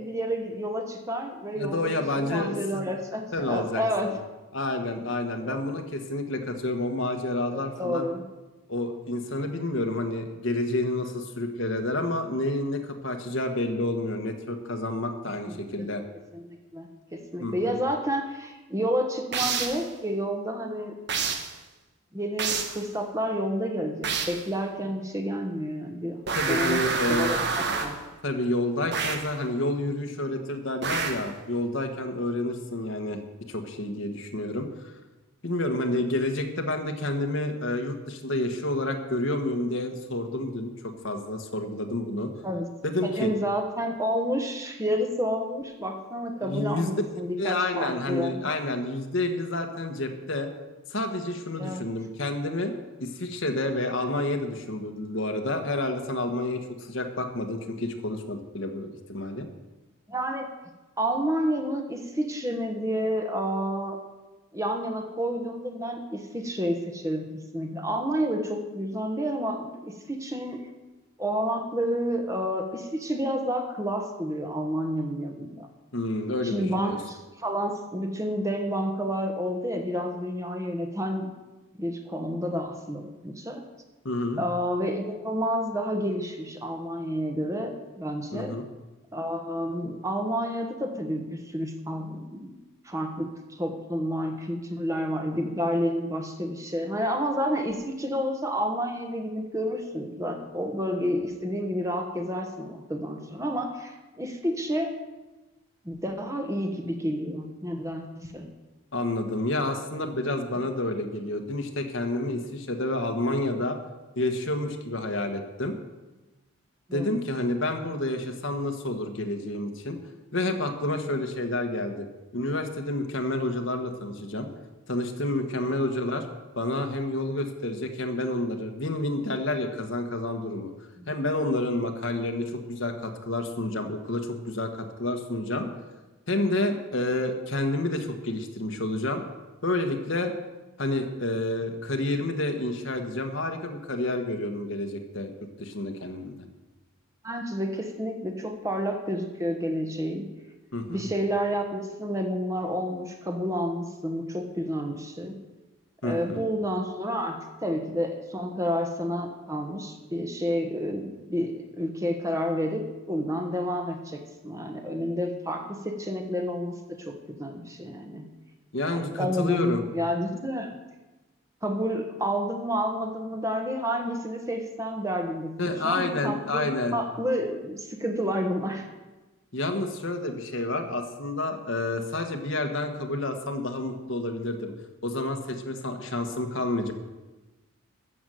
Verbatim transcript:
bir yere yola çıkar ve Ya da o yolda işte yabancı maceralar sen yaşarsın. olacaksın. Evet, Aynen, aynen. Ben buna kesinlikle katıyorum. O maceralar falan doğru. o insanı bilmiyorum hani geleceğini nasıl sürükler eder ama neyin ne kapı açacağı belli olmuyor. Network kazanmak da aynı Kesinlikle, şekilde. kesinlikle, Hı kesinlikle. Ya hı. zaten yola çıkman demek ki yolda hani yeni fırsatlar yolda gelecek. Beklerken bir şey gelmiyor yani. Bir Tabii denemek bu için yola e, çıkmak lazım. tabii yoldayken zaten hani yol yürüyüş öğretir derler ya. Yoldayken öğrenirsin yani birçok şey diye düşünüyorum. Bilmiyorum hani gelecekte ben de kendimi e, yurt dışında yaşıyor olarak görüyor muyum diye sordum dün. Çok fazla sorguladım bunu. Evet. Dedim Senin ki zaten olmuş, yarısı olmuş. Baksana kabul yüzde almışsın elli birkaç aynen hani farklı. aynen yüzde elli zaten cepte. Sadece şunu düşündüm. Evet. Kendimi İsviçre'de ve Almanya'da düşün bu, bu arada. Herhalde sen Almanya'ya çok sıcak bakmadın çünkü hiç konuşmadık bile bu ihtimali. Yani Almanya mı İsviçre mi diye aa, yan yana koyduğumda ben İsviçre'yi seçerim kesinlikle. Almanya da çok güzel bir yer ama İsviçre'nin olanakları, aa, İsviçre biraz daha klas duruyor Almanya'nın yanında. Hmm, öyle Şimdi bank düşünüyorsun. falan bütün dev bankalar oldu ya biraz dünyayı yöneten bir konumda da aslında bakınca. Hı hı. Aa, ve inanılmaz daha gelişmiş Almanya'ya göre Hı bence. hı. Am, Almanya'da da tabii bir sürü am, farklı toplumlar, kültürler var. Bir Berlin başka bir şey. Hani ama zaten İsviçre'de olsa Almanya'ya da gidip görürsün. Zaten o bölgeyi istediğin gibi rahat gezersin o noktadan sonra ama İsviçre daha iyi gibi geliyor nedense. Anladım. Ya aslında biraz bana da öyle geliyor. Dün işte kendimi İsviçre'de ve Almanya'da yaşıyormuş gibi hayal ettim. Dedim ki Hmm. hani ben burada yaşasam nasıl olur geleceğim için? Ve hep aklıma şöyle şeyler geldi. Üniversitede mükemmel hocalarla tanışacağım. Tanıştığım mükemmel hocalar bana hem yol gösterecek hem ben onları win-win derler ya kazan kazan durumu. Hem ben onların makalelerine çok güzel katkılar sunacağım, okula çok güzel katkılar sunacağım. Hem de e, kendimi de çok geliştirmiş olacağım. Böylelikle hani e, kariyerimi de inşa edeceğim. Harika bir kariyer görüyorum gelecekte yurt dışında kendimde. Bence de kesinlikle çok parlak gözüküyor geleceğin. Hı Bir hı. şeyler yapmışsın ve bunlar olmuş, kabul almışsın. Bu çok güzel bir şey. Hı Ee, hı. Bundan sonra artık tabii ki de son karar sana kalmış. Bir şey, e, bir ülkeye karar verip buradan devam edeceksin yani. Önünde farklı seçeneklerin olması da çok güzel bir şey yani. Yani Olmadan katılıyorum. yani düşünsene, kabul aldım mı almadım mı derdi hangisini seçsem derdindesin. Ve Şu an aynen tatlı aynen. tatlı sıkıntılar bunlar. Yalnız şöyle de bir şey var. Aslında e, sadece bir yerden kabul alsam daha mutlu olabilirdim. O zaman seçme sa- şansım kalmayacak.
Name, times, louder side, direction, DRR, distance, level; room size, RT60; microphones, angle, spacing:
voice 1, 0.0-4.1 5.4-5.6 7.5-8.2 15.4-15.9 16.3-20.9 22.1-26.2 26.5-26.8 27.1-27.4 27.7-28.0 42.4-42.7 43.0-48.4 51.6-51.8 60.1-60.5 61.0-64.0 64.5-70.6 71.2-75.7 76.4-81.3 81.8-83.6 84.4-87.7 88.0-88.6 89.1-92.5 92.8-105.0 105.8-108.5 116.9-117.2 131.0-131.1 147.2-150.2 150.9-155.4 156.0-168.3 168.9-170.8 171.6-178.9, equal, 15° right, 4 dB, 1.4 m, -30 dB
voice 2, 1.6-2.9 3.3-4.1 4.5-8.1 8.7-16.0 17.4-17.8 26.3-27.4 28.2-33.2 33.5-34.7 35.4-42.3 42.8-43.3 46.5-50.5 50.9-52.7 53.0-59.5 75.9-77.0 84.0-84.4 88.3-88.6 108.9-113.8 114.1-115.8 116.9-120.0 120.3-122.1 122.3-124.5 124.9-126.3 126.6-130.7 131.1-135.7 136.3-139.2 139.6-140.3 140.8-145.3 145.6-146.4 150.7-151.1 156.0-156.4 168.7-169.8 175.6-176.9 179.5-184.7 185.0-186.9, left 2 dB, 60° left, 5 dB, 1.5 m, -29 dB
sound 1, 19.3-19.8 21.1-21.5 22.4-22.8 24.0-24.5 26.3-28.0 28.9-29.3 30.8-31.3, right 5 dB, 50° right, 1.4 m, -28 dB
14.0 x 7.2 x 7.8 m, 1.1 s
head